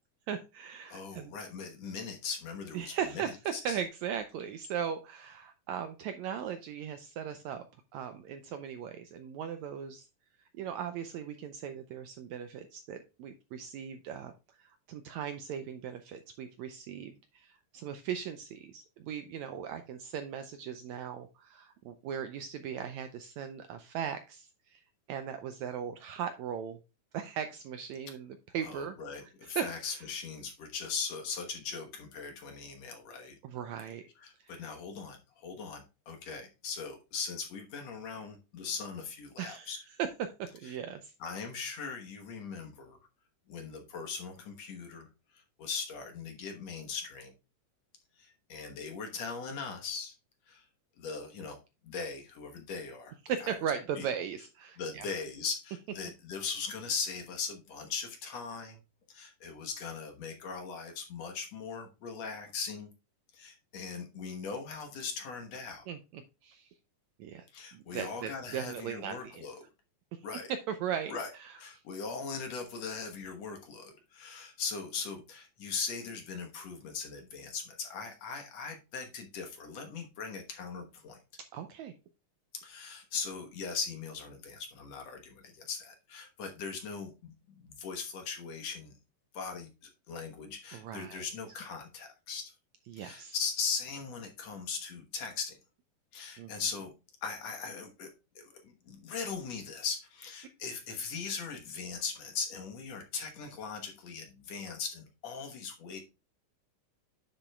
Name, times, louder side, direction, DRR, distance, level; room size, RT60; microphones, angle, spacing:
voice 1, 0.3-1.3 2.7-7.7 7.9-10.1 10.6-24.8 25.1-26.8 27.1-29.0 29.4-29.7 29.9-30.0 33.4-34.0 34.4-34.7 39.4-39.7 40.0-41.1 53.3-55.1 65.9-66.7 67.2-67.5 67.7-69.4 70.1-70.2 70.5-71.6 81.5-81.9 90.7-91.3 92.9-93.3 96.4-96.5, right 8 dB, 80° right, 9 dB, 1.7 m, -38 dB
voice 2, 0.9-3.2 3.5-3.8 28.6-33.4 34.2-39.8 41.2-43.0 43.5-45.1 45.3-47.3 48.2-50.1 50.5-50.7 51.0-51.6 51.8-53.1 53.4-53.5 54.0-54.1 54.8-58.8 59.1-62.9 63.3-65.9 67.5-69.7 70.2-70.5 71.1-71.3 71.6-81.2 82.6-88.9 89.3-89.7 90.1-92.4 93.0-95.6 96.1-96.9 97.2-98.1 98.4-106.0, left 5 dB, 60° left, 4 dB, 2.1 m, -39 dB
9.9 x 7.1 x 2.3 m, 0.29 s
omnidirectional pair, 3.9 m